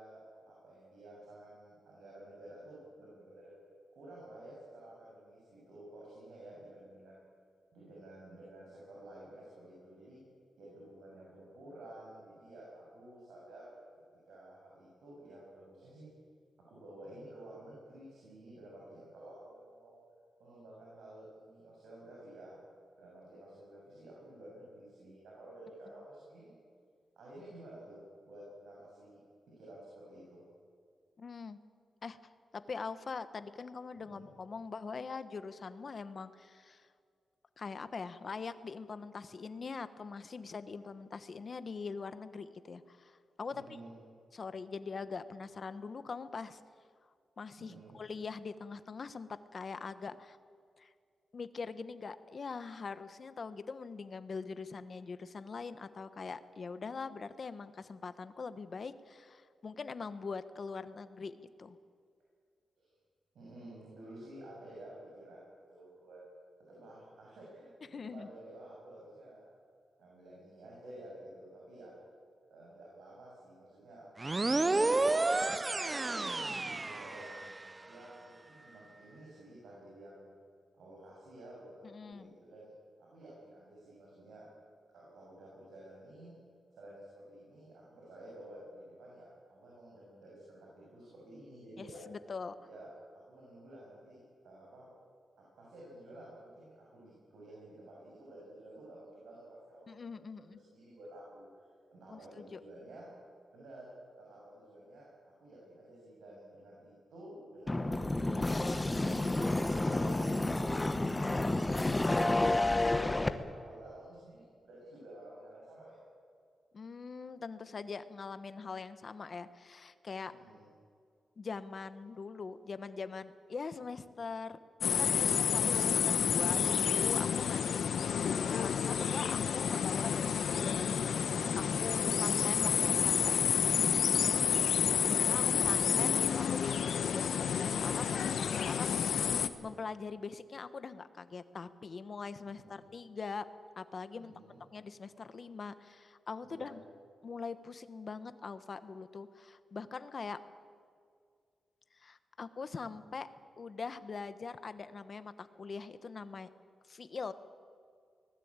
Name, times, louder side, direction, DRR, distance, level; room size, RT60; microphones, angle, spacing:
voice 1, 0.0-3.5 3.9-7.2 7.7-10.2 10.6-13.7 14.3-16.1 16.7-20.0 20.4-22.6 23.0-26.6 27.2-29.2 29.6-30.4 34.0-34.3 43.5-44.0 47.6-48.0 62.8-62.9 63.3-65.4 65.7-66.2 66.6-69.5 70.0-71.9 72.5-74.1 74.3-77.3 77.9-80.3 80.7-82.7 83.0-84.5 84.9-86.3 86.7-92.0 92.6-92.9 93.3-94.9 95.4-101.5 101.9-103.1 103.5-105.1 105.4-109.4 109.9-116.0 120.3-120.7 134.1-134.5 142.5-142.8 144.2-144.6 146.4-146.7, right 1 dB, 85° right, -5 dB, 7.5 m, -52 dB
voice 2, 31.2-31.6 32.0-32.2 32.5-36.9 37.6-43.8 44.3-46.6 47.4-50.4 50.8-50.9 51.3-61.8 67.9-68.3 81.8-82.3 91.8-92.5 99.9-100.6 102.1-102.6 116.7-120.3 121.4-124.6 125.0-128.2 128.6-133.4 134.9-139.3 139.6-143.5 143.8-144.3 144.7-146.8 147.2-150.4 151.9-153.3 153.6-156.5 156.9-157.3, left 5 dB, 40° left, 12 dB, 1.1 m, -43 dB
moon siren, 74.2-77.7, right 2 dB, 20° right, 0.5 m, -31 dB
sound 1, 107.7-113.3, left 2 dB, 15° left, 1.2 m, -30 dB
sound 2, 124.8-139.5, left 7 dB, 75° left, 1.2 m, -30 dB
24.0 x 19.5 x 8.9 m, 2.1 s
wide cardioid pair, 145°, 0 cm